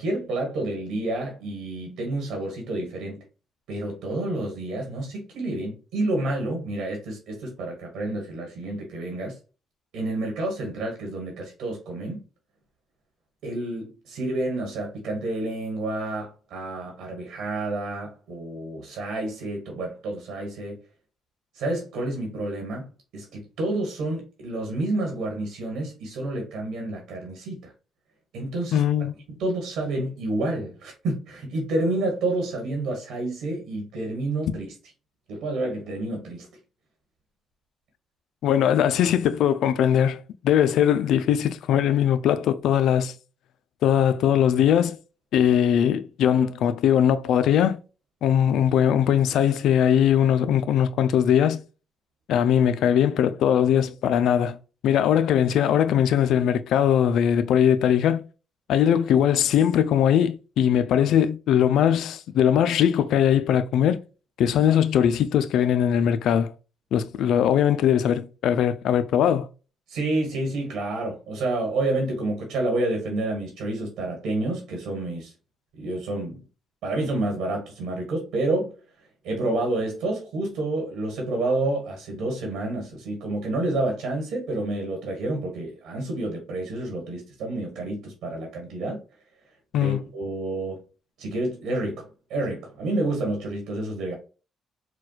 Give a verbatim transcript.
cualquier plato del día y tengo un saborcito diferente. Pero todos los días, no sé qué le ven. Y lo malo, mira, esto es, esto es para que aprendas en la siguiente que vengas. En el mercado central, que es donde casi todos comen, el, sirven, o sea, picante de lengua, a, arvejada o saice, to- bueno, todo saice. ¿Sabes cuál es mi problema? Es que todos son las mismas guarniciones y solo le cambian la carnecita. Entonces, para Mm, mí todos saben igual. Y termina todo sabiendo a saice y termino triste. Te puedo hablar que termino triste. bueno, así sí te puedo comprender. Debe ser difícil comer el mismo plato todas las, toda- todos los días. Y yo, como te digo, no podría. Un, un buen, un buen saice ahí unos, un- unos cuantos días. A mí me cae bien, pero todos los días para nada. Mira, ahora que menciona, ahora que mencionas el mercado de, de por ahí de Tarija, hay algo que igual siempre como ahí y me parece lo más, de lo más rico que hay ahí para comer, que son esos choricitos que vienen en el mercado. Los, lo- obviamente debes haber, haber, haber probado. Sí, sí, sí, claro. O sea, obviamente como Cochala voy a defender a mis chorizos tarateños, que son mis, ellos son, para mí son más baratos y más ricos, pero he probado estos, justo los he probado hace dos semanas, así como que no les daba chance, pero me lo trajeron porque han subido de precio, eso es lo triste, están medio caritos para la cantidad, Mm. pero si quieres, es rico, es rico. A mí me gustan los chorritos esos de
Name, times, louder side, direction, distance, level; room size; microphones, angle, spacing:
voice 1, 0.0-3.2 3.7-9.3 9.9-12.2 13.4-20.8 21.5-27.7 28.3-28.8 29.3-34.7 35.3-36.5 69.9-75.3 75.7-76.4 76.8-78.7 79.2-89.0 89.8-90.8 91.2-94.1, right 2 dB, 80° right, 1.4 m, -29 dB
voice 2, 28.7-29.1 38.4-43.1 43.8-45.0 45.3-47.8 48.2-51.6 52.3-54.6 54.8-58.2 58.7-64.0 64.4-66.5 66.9-69.5 89.7-90.0, left 9 dB, 75° left, 0.3 m, -20 dB
4.3 x 2.2 x 2.4 m
supercardioid pair, 70°, 0 cm